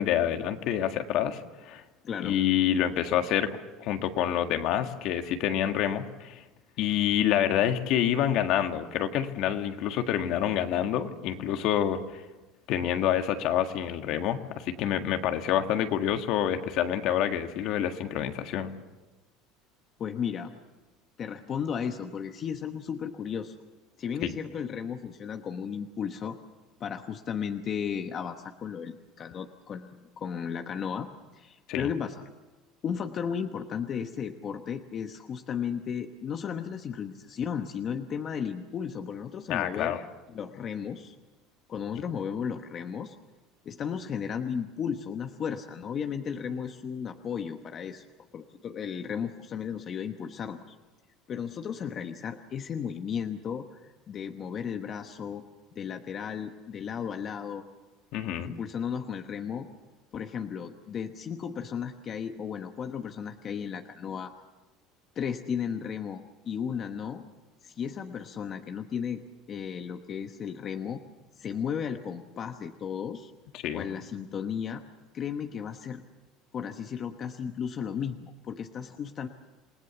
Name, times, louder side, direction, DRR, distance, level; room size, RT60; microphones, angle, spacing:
voice 1, 0.0-1.8 2.2-6.4 6.8-12.2 12.7-18.7 24.2-24.3 31.7-31.9 39.5-40.0 58.1-58.5 73.5-73.9, left 10 dB, 55° left, 6 dB, 1.7 m, -27 dB
voice 2, 2.0-2.4 20.0-20.5 21.2-23.5 24.0-26.4 26.8-32.2 32.8-40.0 40.3-41.2 41.7-43.2 43.6-48.0 48.3-50.8 51.3-55.4 55.7-57.6 58.5-59.7 60.1-64.3 65.1-67.2 67.6-69.2 69.5-71.0 71.4-73.3 73.7-74.8 75.1-76.0 76.5-79.3, left 7 dB, 35° left, 6 dB, 1.1 m, -34 dB
28.0 x 19.0 x 7.1 m, 1.2 s
cardioid pair, 150°, 0 cm